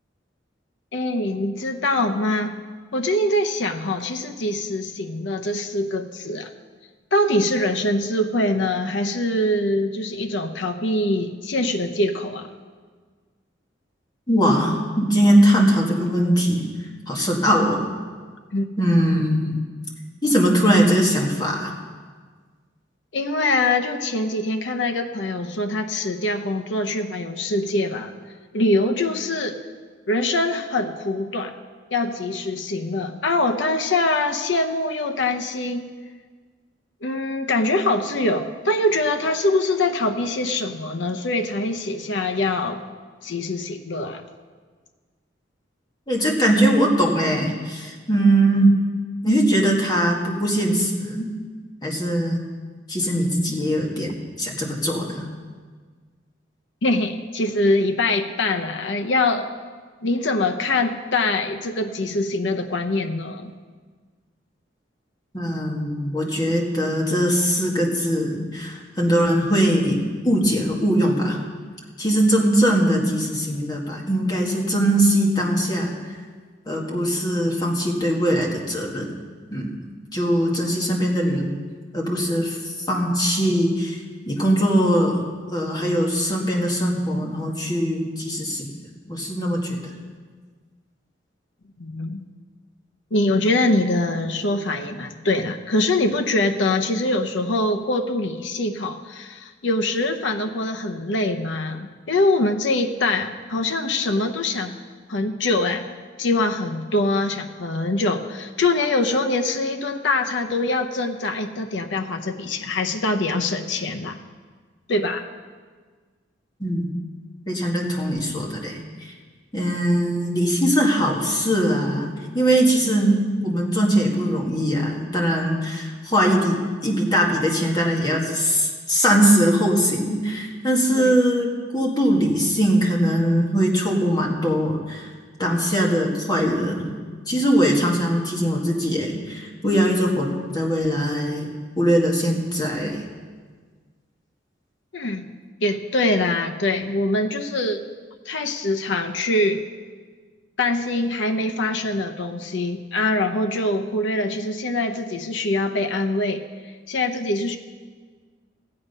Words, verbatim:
哎，你知道吗？我最近在想哈，其实及时行乐这四个字啊，到底是人生智慧呢，还是就是一种逃避现实的借口啊？哇，你今天探讨这个问题，好深奥哦。嗯，你怎么突然有这个想法啊？因为啊，就前几天看到一个朋友说他辞掉工作去环游世界嘛，理由就是人生很苦短，要及时行乐啊。我当下羡慕又担心，嗯，感觉好自由，但又觉得他是不是在逃避些什么呢？所以才会写下要及时行乐啊。哎，这感觉我懂哎。嗯，你是觉得他不顾现实，还是其实你自己也有点想这么做的？嘿嘿，其实一半一半啊，要你怎么看待这个及时行乐的观念呢？嗯，我觉得这四个字很多人会误解和误用吧。其实真正的及时行乐吧，应该是珍惜当下，而不是放弃对未来的责任。嗯，就珍惜身边的人，而不是放弃你工作，呃，还有身边的生活，然后去及时行乐。我是那么觉得。你我觉得你的说法也蛮对的，可是你不觉得其实有时候过度理性哈，有时反而活得很累吗？因为我们这一代好像什么都想很久哎，计划很多，想很久，就连有时候连吃一顿大餐都要挣扎，哎，到底要不要花这笔钱，还是到底要省钱啦，对吧？嗯，非常认同你说的嘞。嗯，理性是好事啊，因为其实我们赚钱也不容易啊。当然，花一笔一笔大笔的钱，当然也要三思而后行。但是过度理性可能会错过蛮多当下的快乐。其实我也常常提醒我自己，诶，不要一直活在未来，忽略了现在。嗯，也对啦，对，我们就是太时常去担心还没发生的东西啊，然后就忽略了其实现在自己是需要被安慰，现在自己是需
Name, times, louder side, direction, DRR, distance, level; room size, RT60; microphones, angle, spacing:
voice 1, 0.9-2.5 2.9-6.5 7.1-12.5 18.5-18.7 23.1-28.1 28.5-29.6 30.1-31.5 31.9-35.9 37.0-42.8 43.2-44.2 56.8-59.5 60.0-63.5 91.8-92.2 93.1-104.8 105.1-105.8 106.2-114.2 114.9-115.2 130.9-131.1 137.7-138.0 144.9-145.3 145.6-147.8 148.2-149.6 150.6-156.4 156.9-157.6, left 2 dB, 75° left, 5 dB, 0.8 m, -23 dB
voice 2, 14.3-16.6 17.1-17.8 18.8-19.6 20.2-21.7 46.1-48.7 49.2-51.3 51.8-52.4 52.9-55.2 65.3-71.4 72.0-75.9 76.7-79.2 79.5-79.7 80.1-81.6 81.9-82.6 82.9-84.0 84.3-88.8 89.1-89.9 116.6-116.9 117.5-119.1 119.5-135.1 135.4-136.9 137.3-141.5 141.8-143.0, equal, 20° left, -2 dB, 1.9 m, -21 dB
15.0 x 8.7 x 5.5 m, 1.5 s
head